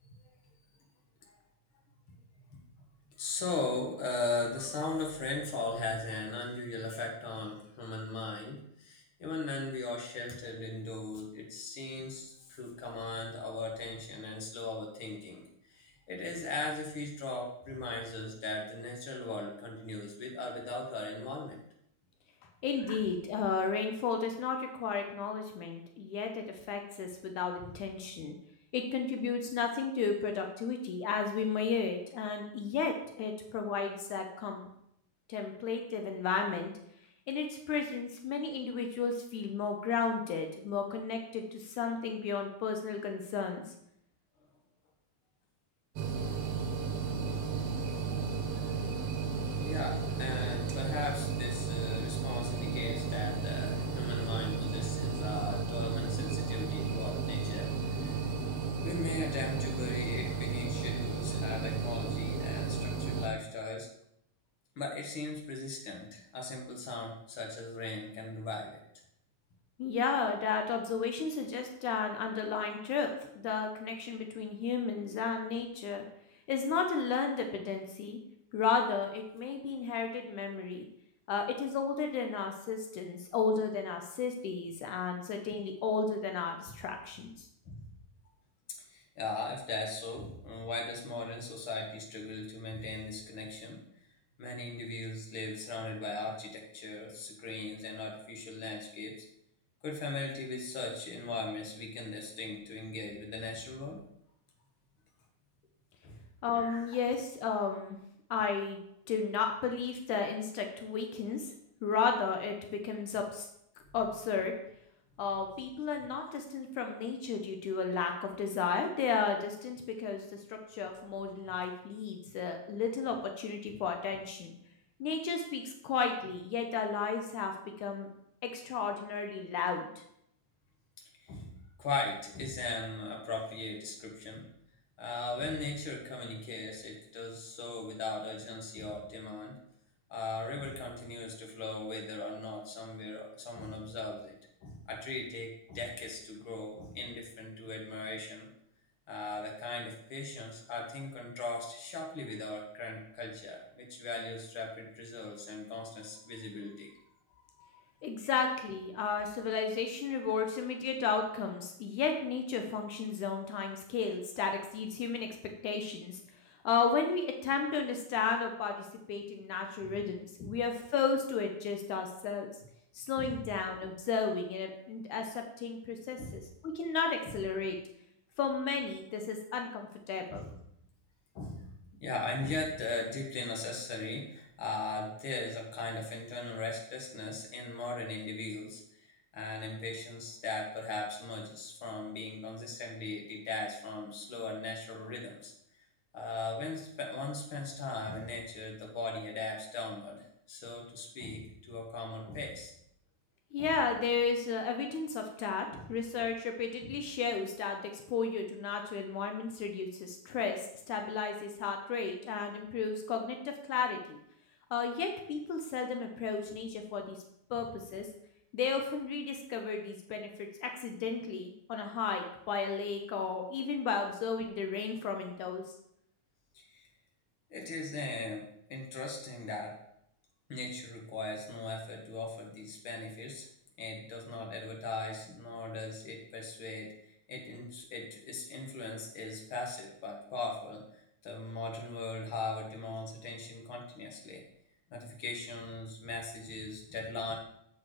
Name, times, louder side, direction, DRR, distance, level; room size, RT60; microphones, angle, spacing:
voice 1, 3.2-15.4 15.7-21.6 22.8-23.0 27.6-27.7 48.6-48.7 49.5-58.3 58.8-63.9 64.8-68.8 87.7-87.8 88.9-93.8 94.4-99.1 99.8-104.0 106.0-106.2 106.5-106.8 131.2-131.5 131.8-134.4 135.0-139.5 140.1-144.4 144.6-148.5 149.1-156.9 157.6-157.7 158.2-158.3 169.8-169.9 170.4-170.5 173.2-173.3 176.2-176.4 180.3-180.5 181.3-181.7 182.0-195.5 196.1-202.7 203.6-203.7 205.7-205.9 206.8-206.9 226.5-226.9 227.5-229.7 230.5-233.5 233.8-244.4 244.9-247.3, left 3 dB, 50° left, 0 dB, 2.0 m, -39 dB
voice 2, 22.6-28.4 28.7-34.6 35.3-36.7 37.3-43.6 69.8-76.1 76.5-78.2 78.5-80.9 81.3-87.5 106.4-108.0 108.3-111.5 111.8-113.5 113.9-114.5 115.2-124.5 125.0-128.1 128.4-130.0 158.0-166.2 166.5-172.5 172.9-177.8 178.4-180.4 203.5-210.6 210.9-214.2 214.7-217.2 217.5-218.1 218.5-225.6, left 5 dB, 80° left, 5 dB, 2.2 m, -33 dB
sound 1, 46.0-63.3, right 5 dB, 65° right, 1.7 m, -34 dB
7.2 x 6.3 x 4.9 m, 0.75 s
omnidirectional pair, 3.5 m